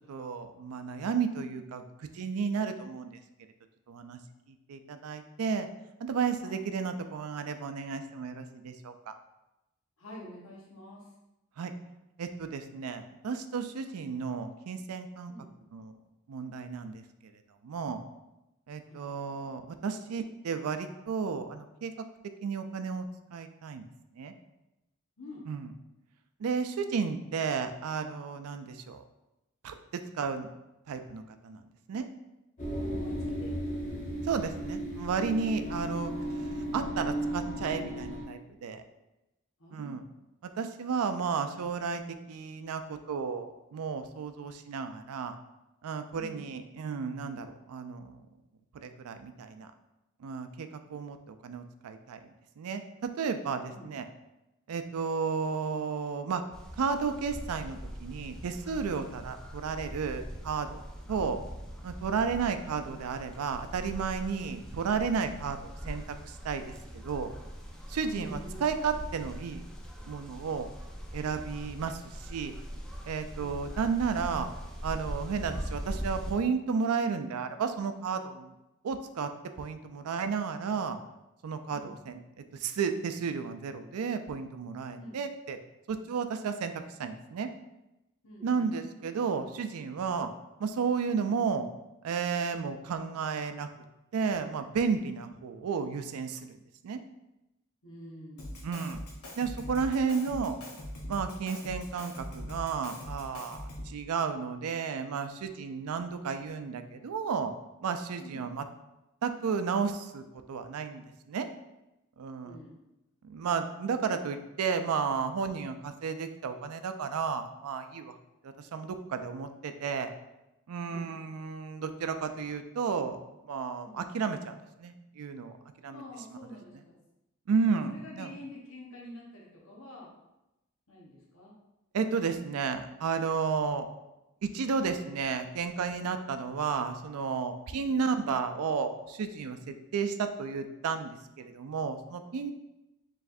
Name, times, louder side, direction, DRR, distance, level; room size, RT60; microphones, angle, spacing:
voice 1, 0.1-1.8 2.1-3.2 3.9-4.2 4.7-5.7 6.0-9.1 11.6-11.7 12.2-15.3 15.7-15.9 16.3-17.0 17.6-18.0 18.7-21.9 22.4-23.1 23.3-23.8 24.2-24.3 25.5-25.7 26.4-29.0 29.6-30.5 30.9-31.6 31.9-32.0 34.2-36.1 36.7-38.8 39.7-40.0 40.4-42.0 42.3-45.3 45.8-48.2 48.7-49.7 50.2-52.2 52.6-52.8 53.2-54.1 54.7-56.4 56.8-60.8 61.1-61.4 61.8-67.3 67.9-69.6 70.1-70.7 71.1-72.5 73.0-74.5 74.8-78.5 78.8-79.3 79.6-81.0 81.4-85.6 85.9-86.7 87.0-87.5 88.4-90.3 90.6-91.7 92.0-93.7 94.1-96.6 96.8-97.0 98.6-99.0 99.4-100.6 101.1-107.5 107.8-108.6 109.2-111.5 112.2-112.6 113.2-118.2 118.4-120.1 120.7-123.2 123.4-125.6 125.8-126.0 126.4-126.5 127.5-128.3 131.9-133.9 134.4-142.5, right 5 dB, 85° right, 9 dB, 0.4 m, -33 dB
voice 2, 10.0-11.1 15.3-15.5 18.9-19.1 25.2-25.5 32.9-33.6 39.6-40.2 46.2-46.4 53.7-53.9 62.4-62.6 68.1-68.7 73.3-73.6 81.7-81.9 85.0-85.2 88.2-88.7 97.8-98.6 108.2-108.4 112.4-112.7 120.9-121.2 123.8-124.1 125.9-127.0 127.9-130.1 130.9-131.5 137.7-137.9, left 1 dB, 65° left, -3 dB, 1.1 m, -47 dB
sound 1, 32.6-38.2, right 1 dB, 35° left, 1.0 m, -35 dB
sound 2, 56.5-76.3, equal, 5° left, 0.5 m, -42 dB
Drum kit, 98.4-104.0, left 1 dB, 85° left, 1.0 m, -42 dB
4.7 x 3.3 x 2.6 m, 0.93 s
head